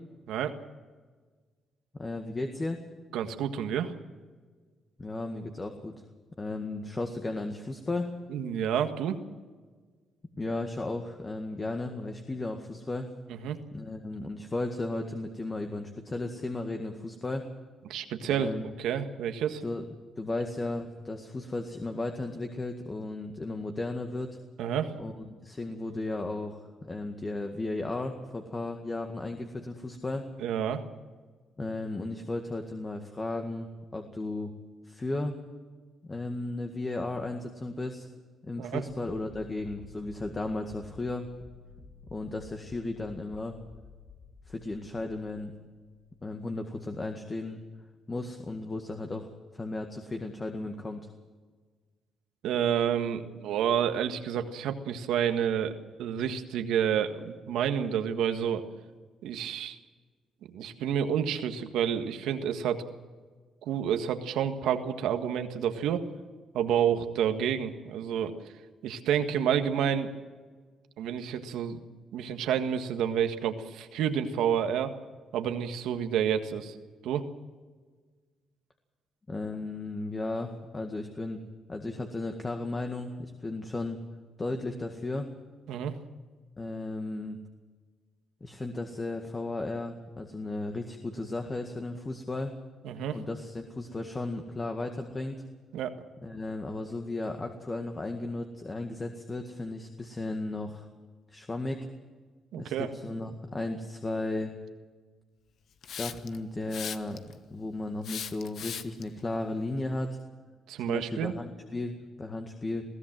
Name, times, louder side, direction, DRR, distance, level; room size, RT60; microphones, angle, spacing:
voice 1, 1.9-2.8 5.0-6.0 6.4-8.1 10.4-13.1 13.7-17.5 18.3-18.7 19.6-19.9 20.2-24.4 25.0-30.3 31.6-34.5 34.8-35.3 36.1-38.1 38.4-41.3 42.1-43.6 44.5-45.5 46.2-47.6 48.1-49.3 49.5-51.1 79.3-81.4 81.7-84.0 84.4-85.3 86.6-87.4 88.4-92.5 93.1-95.4 96.2-100.9 101.3-101.9 102.6-104.5 105.9-107.2 107.5-110.2 110.8-112.8, left 2 dB, 25° left, 4 dB, 1.9 m, -35 dB
voice 2, 3.1-3.9 8.3-9.2 13.4-13.6 17.8-18.5 18.8-19.6 24.6-24.9 30.4-30.8 38.6-38.8 52.4-58.6 59.2-59.8 60.5-62.8 63.6-66.1 66.5-68.3 68.8-70.1 71.0-71.8 72.1-74.9 75.3-76.8 77.0-77.2 85.7-85.9 92.8-93.2 95.7-95.9 102.5-103.1 110.7-111.3, right 8 dB, 85° right, 7 dB, 1.6 m, -29 dB
sound 1, 38.9-46.6, left 4 dB, 50° left, 2.3 m, -52 dB
Hiss, 105.8-106.4 106.7-107.3 108.0-109.0, left 8 dB, 65° left, 1.1 m, -38 dB
21.5 x 16.0 x 7.7 m, 1.5 s
cardioid pair, 90°, 0 cm